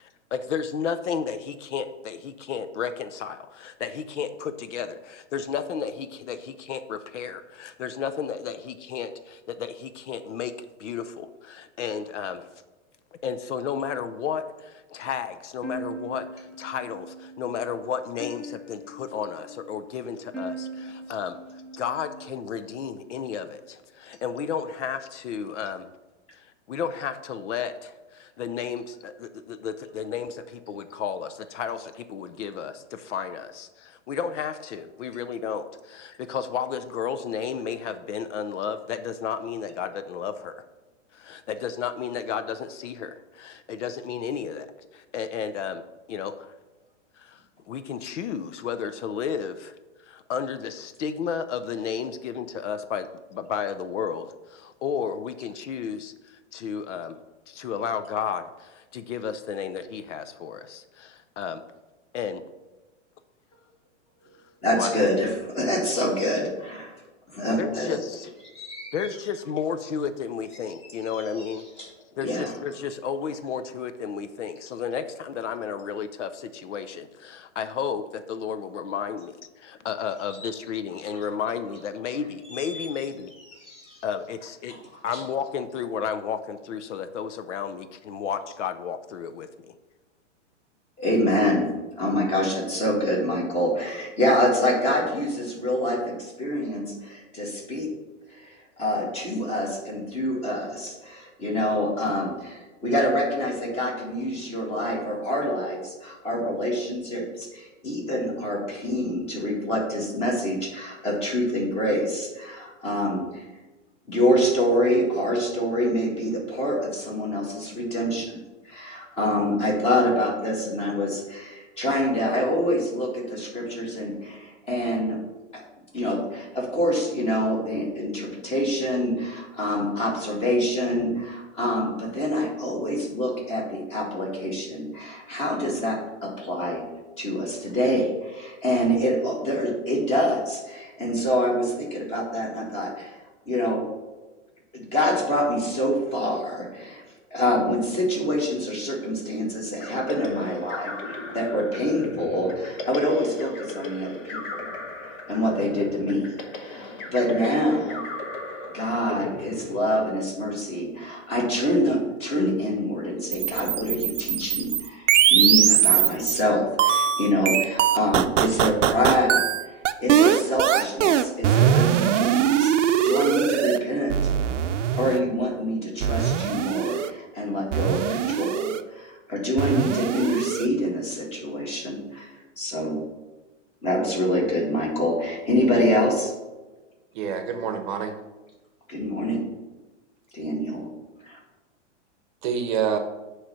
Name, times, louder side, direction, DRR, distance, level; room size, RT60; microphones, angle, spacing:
voice 1, 0.0-10.5 10.8-12.5 13.2-25.9 26.3-40.6 41.1-44.7 44.9-45.8 46.1-46.5 47.2-49.7 50.1-57.2 57.5-61.6 62.1-62.4 64.8-65.0 67.6-68.3 68.9-71.7 72.2-83.3 84.0-84.7 85.0-89.7, left 7 dB, 75° left, 11 dB, 0.7 m, -32 dB
sound 1, 15.6-22.7, right 2 dB, ahead, 0.4 m, -40 dB
voice 2, 64.6-66.9 67.3-68.0 68.5-68.9 71.8-71.9 72.2-72.5 82.5-82.9 83.6-84.0 84.7-84.8 91.0-91.7 92.0-97.9 98.3-113.4 114.1-118.4 118.7-125.2 125.5-125.6 125.9-136.8 137.2-143.2 143.5-143.9 144.7-147.0 147.3-154.7 155.3-158.0 158.7-169.7 170.0-174.1 174.4-174.5 174.9-182.3 182.6-183.0 183.8-186.3 188.9-189.5 190.3-190.9 191.2-191.4, left 1 dB, 15° left, -2 dB, 1.8 m, -26 dB
sound 2, 149.8-160.4, left 2 dB, 45° left, 1.4 m, -36 dB
sound 3, 163.3-166.4 166.8-173.8 174.1-175.2 176.0-177.1 177.7-178.8 179.6-180.7, right 10 dB, 80° right, 0.6 m, -21 dB
voice 3, 187.1-188.1 192.4-193.0, right 7 dB, 40° right, 6 dB, 0.8 m, -27 dB
8.8 x 3.3 x 5.7 m, 1.2 s
hypercardioid pair, 150°, 36 cm